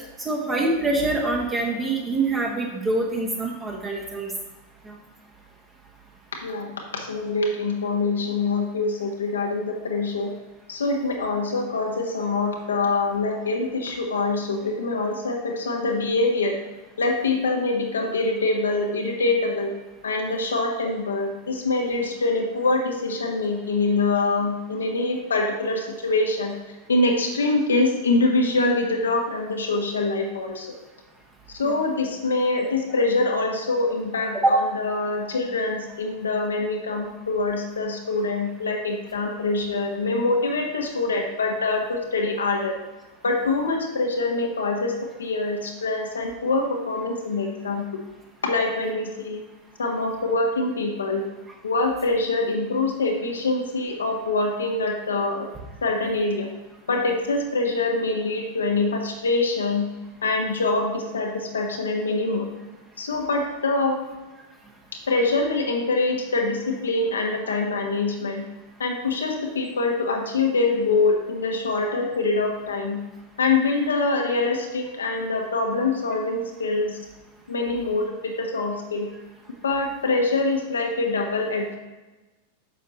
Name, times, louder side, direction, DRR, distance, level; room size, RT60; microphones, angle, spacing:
voice 1, 0.2-4.3 4.9-5.0 31.6-31.7 34.4-34.6, right 2 dB, 20° right, -1 dB, 1.5 m, -24 dB
voice 2, 6.4-10.3 10.7-16.5 17.0-19.7 20.0-26.5 26.9-30.7 31.5-42.7 43.2-47.8 48.4-49.4 49.8-51.2 51.6-55.5 55.8-56.5 56.9-59.9 60.2-62.5 63.0-63.9 65.1-68.4 68.8-73.0 73.4-77.0 77.5-79.1 79.6-81.8, left 3 dB, 70° left, 1 dB, 1.1 m, -24 dB
9.1 x 6.6 x 3.0 m, 1.1 s
figure-of-eight pair, 90°, 0 cm